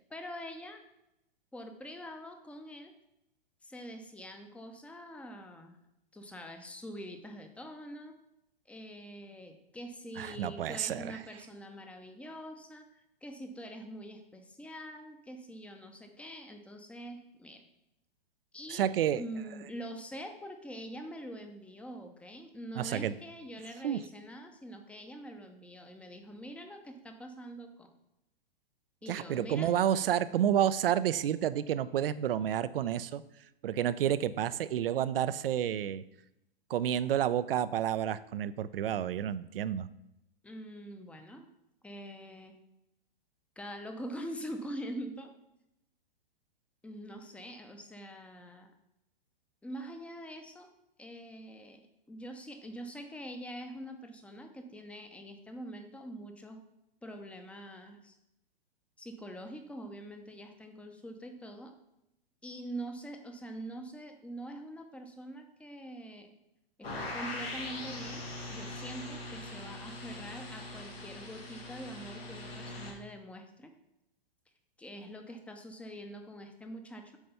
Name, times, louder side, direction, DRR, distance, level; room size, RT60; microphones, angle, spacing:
voice 1, 0.1-0.8 1.5-2.9 3.6-5.8 6.1-8.2 8.7-17.6 18.5-18.9 19.1-27.9 29.0-29.7 40.4-41.5 41.8-42.6 43.6-45.3 46.8-48.7 49.6-50.7 51.0-51.8 52.1-56.6 57.0-58.2 59.0-61.7 62.4-66.3 66.8-68.2 68.5-73.7 74.8-77.2, right 1 dB, 5° left, 5 dB, 0.6 m, -44 dB
voice 2, 10.2-11.2 18.7-19.2 22.8-23.1 23.8-24.0 29.1-33.2 33.6-36.0 36.7-39.9, right 10 dB, 75° right, 15 dB, 0.5 m, -30 dB
sound 1, 66.8-72.9, left 2 dB, 90° left, 2.0 m, -41 dB
8.0 x 3.3 x 5.5 m, 0.86 s
hypercardioid pair, 120°, 29 cm